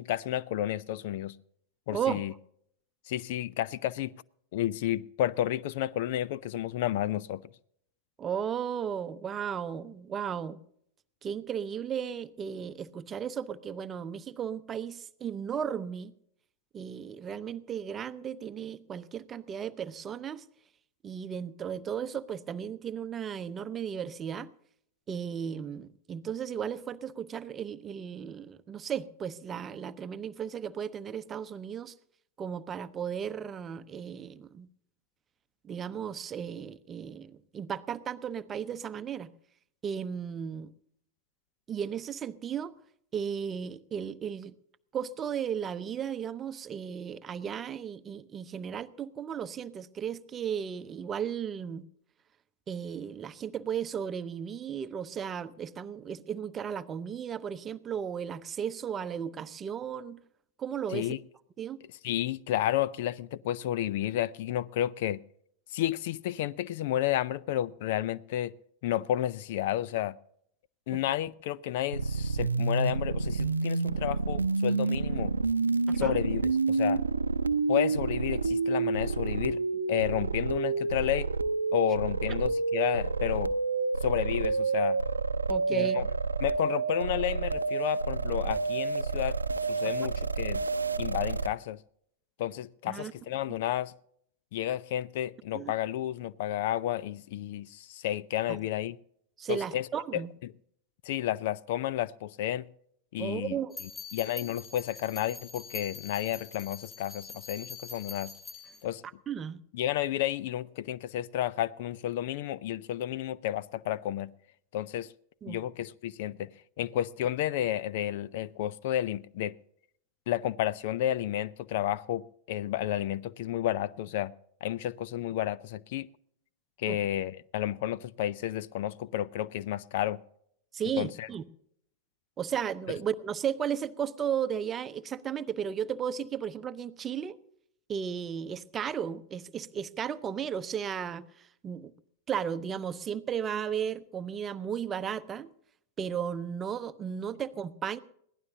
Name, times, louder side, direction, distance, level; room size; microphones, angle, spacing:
voice 1, 0.0-1.3 1.9-2.3 3.1-4.1 4.5-7.4 60.9-61.2 62.0-65.2 65.7-68.5 68.8-70.1 70.9-75.3 76.0-77.0 77.7-79.6 79.9-81.3 81.7-83.5 84.0-85.0 85.7-86.0 86.4-89.4 89.7-90.6 91.0-91.8 92.4-93.9 94.5-99.0 99.5-99.9 100.1-100.2 101.0-102.7 103.1-103.6 104.1-108.3 108.8-109.0 109.7-114.3 114.7-115.1 115.5-116.5 116.8-119.5 120.3-124.3 124.6-126.1 126.8-130.2 131.0-131.3, left 12 dB, 50° left, 0.4 m, -31 dB
voice 2, 1.9-2.2 8.2-10.6 11.2-16.1 16.7-20.4 21.0-24.5 25.1-32.0 32.4-34.7 35.6-39.3 39.8-40.7 41.7-42.7 43.1-44.5 44.9-51.9 52.7-60.2 60.6-61.2 61.6-61.8 70.9-71.0 75.9-76.2 82.3-82.4 85.5-86.0 89.8-89.9 92.9-93.1 95.5-95.7 98.5-98.6 99.4-100.3 103.2-103.7 109.3-109.6 115.4-115.6 126.9-127.0 130.7-131.4 132.4-137.4 137.9-141.9 142.3-145.5 146.0-148.0, right 8 dB, 25° right, 0.7 m, -35 dB
sound 1, 71.9-91.5, right 3 dB, 80° right, 0.6 m, -29 dB
sound 2, 103.7-108.8, left 5 dB, 25° left, 7.6 m, -44 dB
22.0 x 16.5 x 2.7 m
figure-of-eight pair, 90°, 0 cm